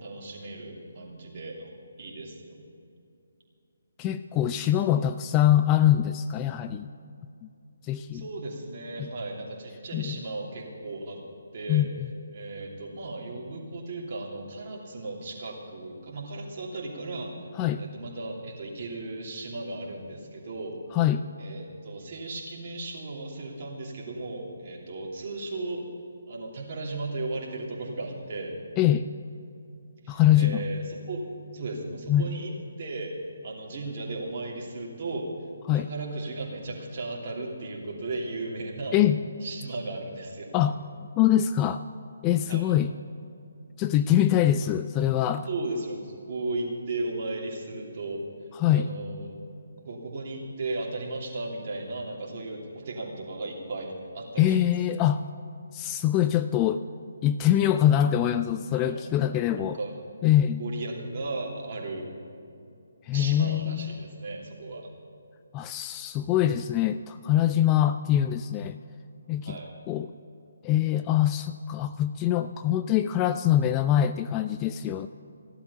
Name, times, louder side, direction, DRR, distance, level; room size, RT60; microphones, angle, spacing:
voice 1, 0.0-1.7 2.0-2.6 8.1-11.2 11.5-11.9 12.3-17.4 17.8-20.8 21.4-25.9 26.3-28.6 30.0-31.2 31.5-33.1 33.4-35.3 35.7-39.0 39.4-40.5 42.5-42.7 45.5-48.3 48.7-49.4 49.8-54.6 58.8-59.1 59.6-60.0 60.6-62.1 63.1-64.9 69.4-69.7, right 2 dB, 40° right, -2 dB, 2.8 m, -36 dB
voice 2, 4.0-6.9 7.8-8.3 9.0-9.1 9.9-10.2 11.7-12.1 17.6-17.8 20.9-21.2 28.8-29.0 30.1-30.6 32.1-32.4 35.7-35.9 38.9-39.2 40.5-40.8 41.1-41.8 42.2-42.9 43.8-45.5 48.6-48.9 54.4-55.3 55.7-56.8 57.2-59.8 60.2-60.6 63.1-64.0 65.5-68.8 69.3-69.6 69.9-70.1 70.6-75.1, left 11 dB, 20° left, 10 dB, 0.3 m, -24 dB
16.0 x 11.5 x 5.5 m, 2.6 s
figure-of-eight pair, 140°, 0 cm